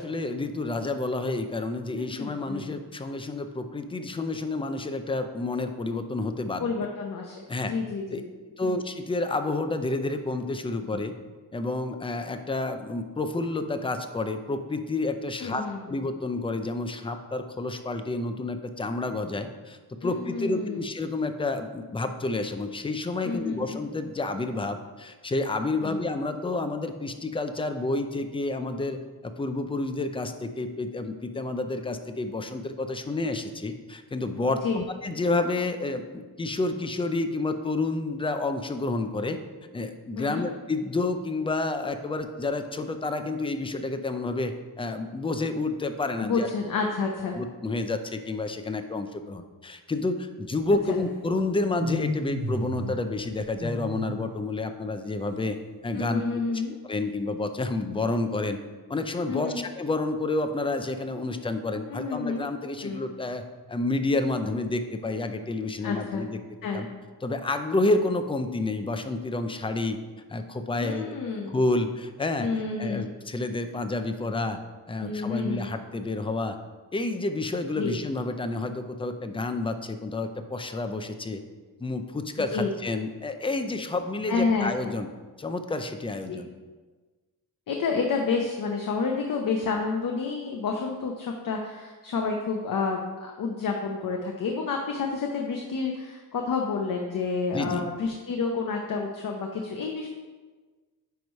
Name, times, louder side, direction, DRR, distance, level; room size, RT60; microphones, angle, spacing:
voice 1, 0.0-6.7 7.5-7.7 8.1-8.2 8.6-11.1 11.5-39.4 39.7-46.5 47.4-55.6 55.8-56.2 56.8-58.6 58.9-63.4 63.7-66.4 66.7-66.9 67.2-70.0 70.3-71.2 71.5-72.5 72.8-74.6 74.9-76.6 76.9-81.4 81.8-85.1 85.4-86.5 97.5-97.8, left 2 dB, 15° left, 8 dB, 0.4 m, -29 dB
voice 2, 2.0-2.7 6.6-8.2 8.6-8.8 15.4-15.9 20.0-20.8 23.2-23.8 25.8-26.0 34.6-34.8 40.2-40.4 46.2-47.4 50.9-51.0 55.9-56.7 59.3-59.6 61.9-62.4 62.8-63.0 65.8-66.2 66.6-66.8 70.8-71.6 72.4-73.1 75.0-75.7 77.8-77.9 82.5-82.7 84.3-84.9 86.3-86.4 87.7-100.1, left 4 dB, 55° left, 2 dB, 0.8 m, -29 dB
sound 1, 51.8-52.9 53.2-54.2, left 1 dB, 80° right, 1.6 m, -32 dB
9.2 x 3.2 x 5.4 m, 1.4 s
wide cardioid pair, 120°, 39 cm